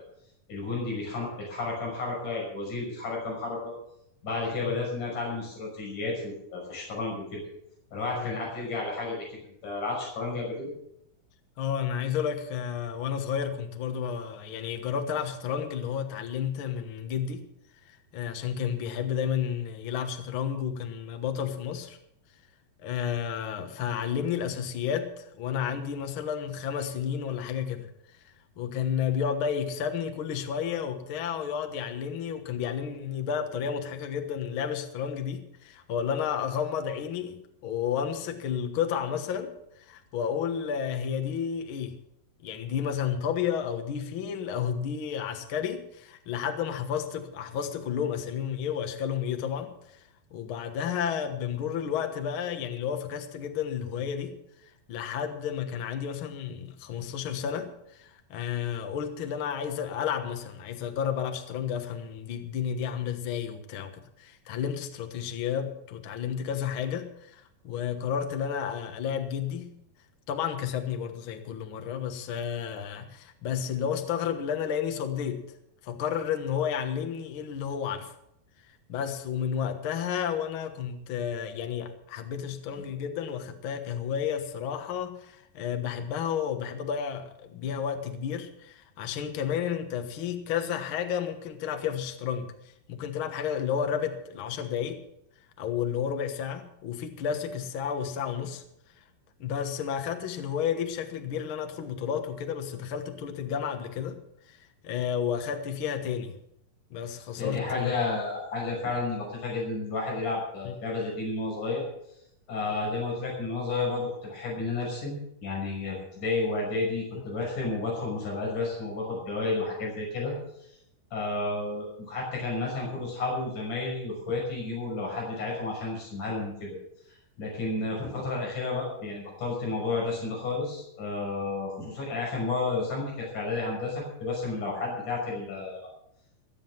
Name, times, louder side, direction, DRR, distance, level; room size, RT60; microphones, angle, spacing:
voice 1, 0.5-3.7 4.2-7.5 7.9-10.7 82.8-82.9 107.4-111.8 112.5-120.3 121.1-126.8 127.4-135.9, left 3 dB, 50° left, -3 dB, 7.3 m, -31 dB
voice 2, 11.6-17.4 17.8-22.0 22.8-27.9 28.6-39.5 39.8-41.9 42.4-50.0 50.3-54.3 54.9-69.7 70.3-75.4 75.8-78.1 78.9-92.5 92.9-95.0 95.6-98.6 99.4-104.1 104.5-104.6 104.8-106.3 106.9-107.9 110.6-110.7 112.7-112.8 117.1-117.2, left 8 dB, 85° left, 6 dB, 1.1 m, -31 dB
16.5 x 7.7 x 7.2 m, 0.77 s
omnidirectional pair, 4.5 m